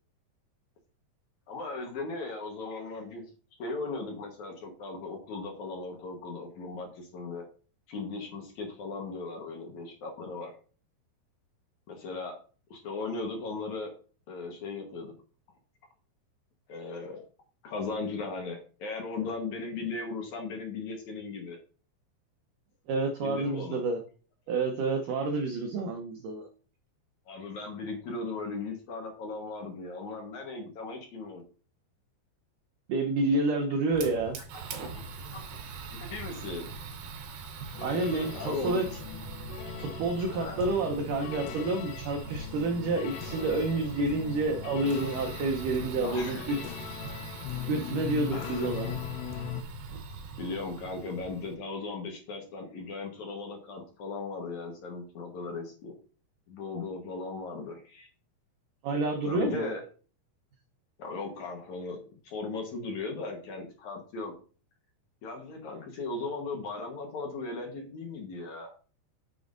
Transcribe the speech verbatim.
Ama özleniyor ya, o zamanlar biz şey oynuyorduk mesela çok fazla okulda falan, ortaokulda, okulun bahçesinde. Fil diş misket falan diyorlar, öyle değişik adları var. Mesela işte oynuyorduk onları, e, şey yapıyorduk. E, Kazancına hani. Eğer oradan benim bilyeye vurursan benim bilye senin gibi. Evet, Bildin vardı mi bizde onu? de. Evet, evet, vardı bizim zamanımızda da. Abi ben biriktiriyordum, öyle yüz tane falan vardı ya. Onlar nereye gitti ama hiç bilmiyorum. Benim bilyeler duruyor ya. Ciddi misin? Aynen, benim Abi o, tasoret futbolcu kartları vardı kanka, hatırlıyor musun? Çarpıştırınca ikisi de ön yüz gelince alıyordum, arka yüz gelince alıyordum. Üt, ütme diyorduk biz ona. biliyorum kanka, ben de ta o zaman Beşiktaş'tan İbrahim Çoraman'a kartı falan vardı, yani senin için o kadar eski. Bol bol falan vardı. Hala duruyor Bir mu? de ya yok kanka, onu forması duruyor da kendi kartı yok. Ya bir de kanka şey, o zaman böyle bayramlar falan çok eğlenceli değil miydi ya?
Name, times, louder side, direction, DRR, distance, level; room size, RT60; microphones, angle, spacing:
voice 1, 1.5-3.2 3.6-7.4 7.9-10.5 11.9-12.4 12.7-13.9 14.3-15.1 16.7-17.2 17.6-21.6 23.2-23.8 27.3-31.4 34.0-34.1 34.5-35.6 35.9-36.6 38.3-38.9 40.3-40.6 46.0-46.4 48.3-48.7 50.4-55.9 56.5-58.1 59.2-59.8 61.0-62.0 62.2-64.3 65.2-68.7, left 3 dB, 60° left, 2 dB, 2.0 m, -37 dB
voice 2, 22.9-24.0 24.5-26.5 32.9-34.4 37.8-38.8 39.8-46.6 47.7-49.0 58.8-59.7, right 3 dB, 85° right, 4 dB, 1.8 m, -29 dB
Fire, 33.9-51.5, right 5 dB, 65° right, 2.7 m, -42 dB
sound 1, 37.7-49.6, left 10 dB, 85° left, 2.8 m, -40 dB
8.7 x 7.1 x 2.6 m, 0.38 s
omnidirectional pair, 5.0 m